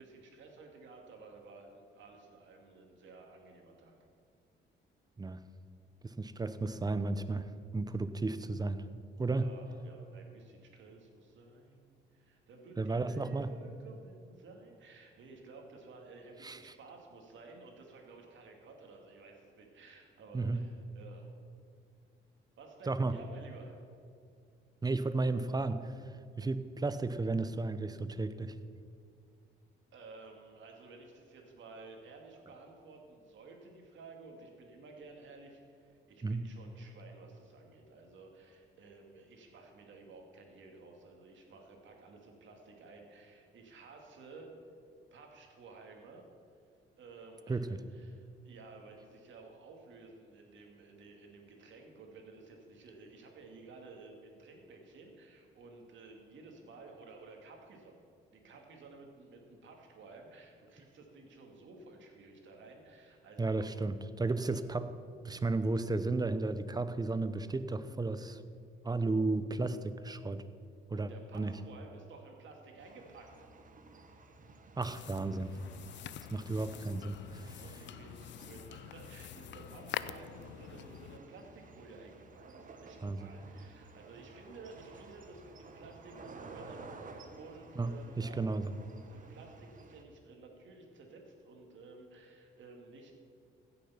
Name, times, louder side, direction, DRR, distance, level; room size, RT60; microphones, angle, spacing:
voice 1, 0.0-4.0 9.3-21.3 22.6-23.8 29.9-44.5 45.1-46.2 47.0-58.0 58.3-63.8 64.3-64.6 70.9-73.3 76.5-76.8 77.6-88.6 89.1-93.1, right 3 dB, 70° right, 2 dB, 2.2 m, -53 dB
voice 2, 6.0-8.8 9.2-9.5 12.8-13.5 16.4-16.7 20.3-20.7 22.9-23.2 24.8-25.9 26.4-28.5 36.2-36.5 47.5-47.8 63.4-64.9 65.2-68.4 68.8-70.4 70.9-71.6 74.8-75.5 76.3-77.6 83.0-83.2 87.8-88.7, right 3 dB, 20° right, 12 dB, 0.7 m, -33 dB
sound 1, 72.8-90.0, right 3 dB, 40° right, 1.2 m, -54 dB
sound 2, 74.8-81.2, left 11 dB, 65° left, 0.5 m, -46 dB
15.5 x 6.9 x 5.7 m, 2.3 s
cardioid pair, 90°, 20 cm